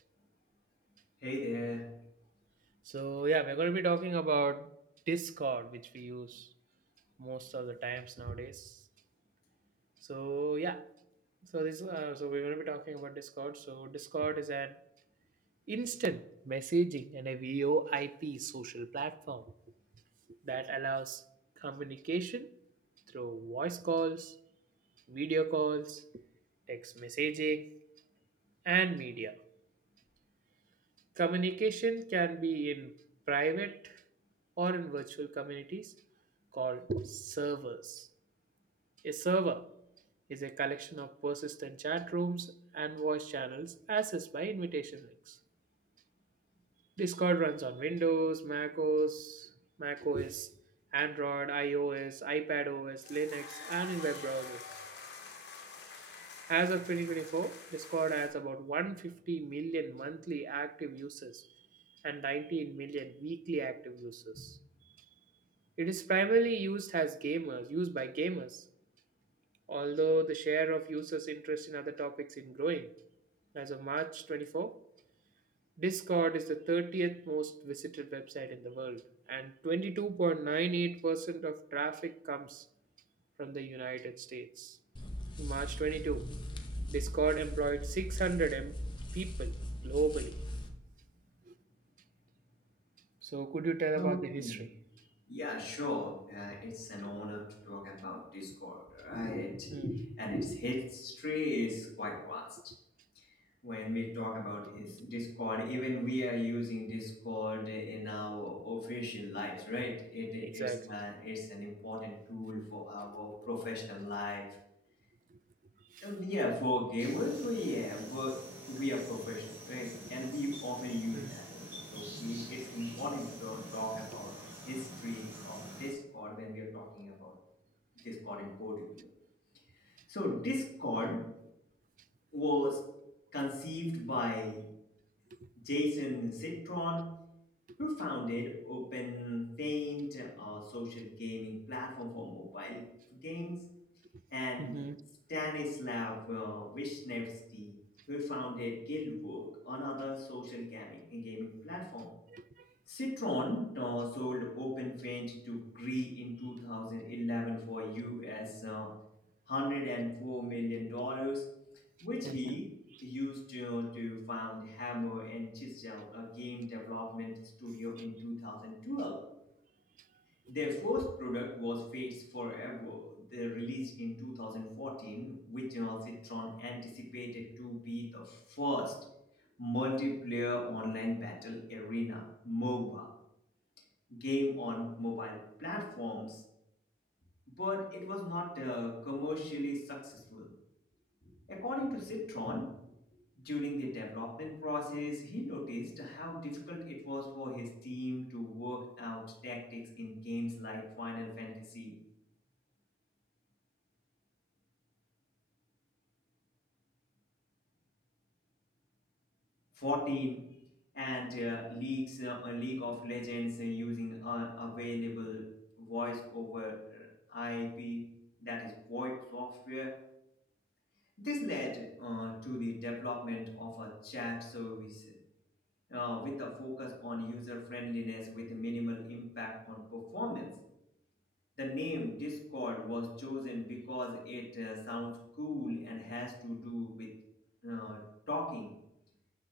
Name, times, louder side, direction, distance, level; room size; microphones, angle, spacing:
voice 1, 1.2-1.8 93.9-94.6 95.3-102.7 103.1-103.3 103.6-114.5 116.0-118.4 118.7-124.3 124.6-127.3 128.0-129.1 130.1-131.2 132.3-132.8 133.3-134.7 135.6-137.1 137.8-142.8 143.2-143.6 144.3-144.9 145.3-147.8 148.1-152.1 152.9-158.9 159.5-161.4 162.0-162.6 163.0-167.3 167.6-169.1 170.5-178.9 179.6-183.1 184.1-186.4 187.6-190.5 191.5-192.7 193.4-201.9 209.8-210.4 210.9-215.4 215.8-218.0 218.4-219.9 221.2-225.0 225.9-230.5 231.6-235.1 235.4-237.1 237.6-238.0 238.3-238.7, left 1 dB, 65° left, 2.7 m, -38 dB
voice 2, 2.9-4.7 5.1-6.5 7.2-8.7 10.1-10.8 11.5-14.8 15.7-19.4 20.5-21.2 21.6-22.5 23.1-24.3 25.1-26.0 26.7-27.7 28.7-29.4 31.2-32.9 33.3-34.0 34.6-35.9 36.5-38.1 39.0-39.7 40.3-45.4 47.0-49.5 49.8-50.5 50.9-54.6 56.5-61.4 62.0-64.6 65.8-68.6 69.7-72.9 73.5-74.8 75.8-79.0 79.3-82.6 83.4-84.8 85.4-86.2 86.9-88.7 89.1-89.5 89.8-90.3 93.2-94.7 99.7-99.9 110.4-110.8 115.9-116.0 121.1-121.3 144.6-145.0 152.3-152.4 162.2-162.6, right 4 dB, 45° right, 0.4 m, -34 dB
sound 1, 53.0-58.3, left 5 dB, 90° left, 2.1 m, -48 dB
sound 2, 85.0-90.7, equal, 25° left, 0.9 m, -39 dB
sound 3, 117.0-125.9, right 1 dB, 10° right, 3.4 m, -48 dB
12.0 x 7.8 x 3.8 m
head